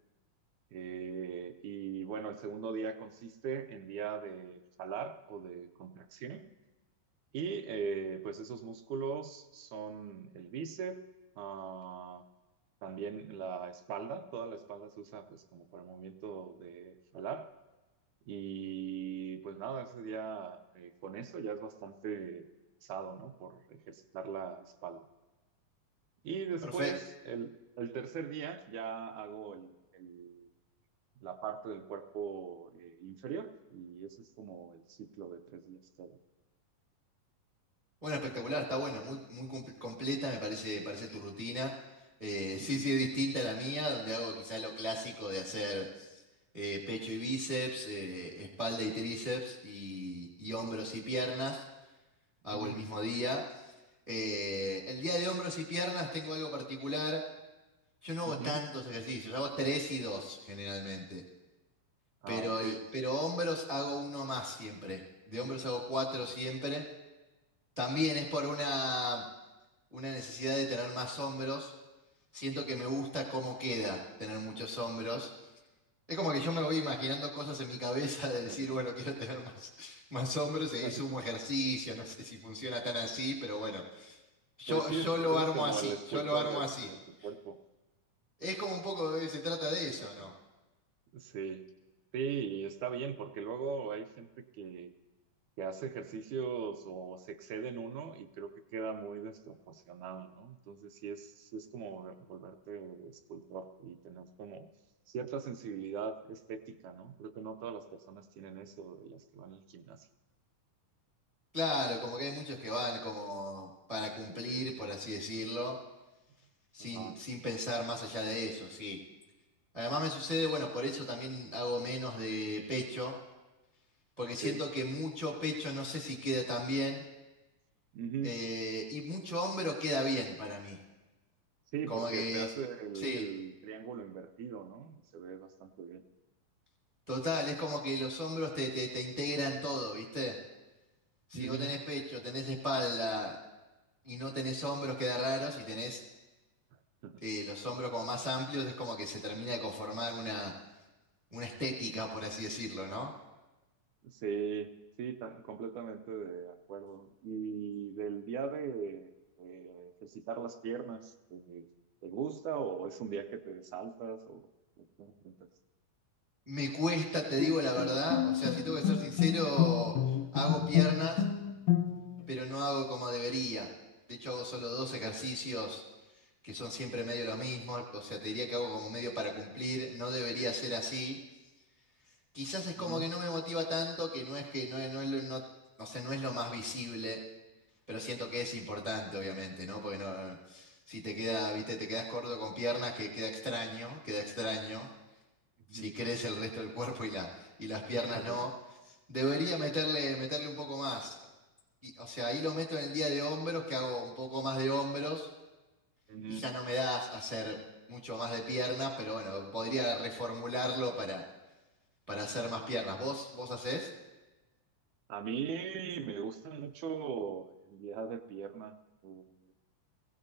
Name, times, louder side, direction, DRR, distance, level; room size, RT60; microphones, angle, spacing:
voice 1, 0.7-6.4 7.3-11.0 11.4-12.2 12.8-17.5 18.3-22.5 22.8-25.1 26.2-30.5 31.2-36.2 42.6-42.9 52.5-52.8 58.3-58.7 62.2-62.8 78.5-78.8 80.8-81.0 84.7-87.6 90.0-90.2 91.1-91.7 92.1-94.9 95.6-104.7 105.1-110.1 116.8-117.2 124.4-124.6 127.9-128.3 131.7-136.0 141.3-141.8 147.0-147.2 154.1-154.7 155.0-159.1 159.4-161.7 162.0-164.5 165.0-165.4 182.8-183.1 195.7-196.0 197.9-198.4 206.1-206.5 212.4-212.7 215.1-218.8 219.0-219.4, right 6 dB, 80° right, 9 dB, 1.8 m, -40 dB
voice 2, 26.6-26.9 38.0-41.7 42.2-46.2 46.5-51.6 52.4-53.7 54.1-57.2 58.0-61.2 62.3-65.0 65.3-66.8 67.8-69.2 69.9-71.7 72.3-75.3 76.1-84.2 84.6-86.9 88.4-90.3 111.5-115.8 116.7-119.0 119.7-123.1 124.2-127.0 128.2-130.8 131.9-132.5 132.9-133.2 137.1-140.3 141.3-143.3 144.0-146.0 147.2-150.5 151.3-153.1 166.5-171.2 172.3-173.7 174.1-175.8 176.4-181.2 182.3-185.4 185.8-187.2 187.9-194.9 195.7-198.5 198.8-201.2 201.8-205.3 206.3-207.6 207.9-211.2 212.1-213.9, equal, 65° right, -3 dB, 0.3 m, -35 dB
Bowed string instrument, 167.4-172.2, left 11 dB, 80° left, 1.6 m, -30 dB
21.0 x 16.5 x 2.7 m, 1.1 s
omnidirectional pair, 3.7 m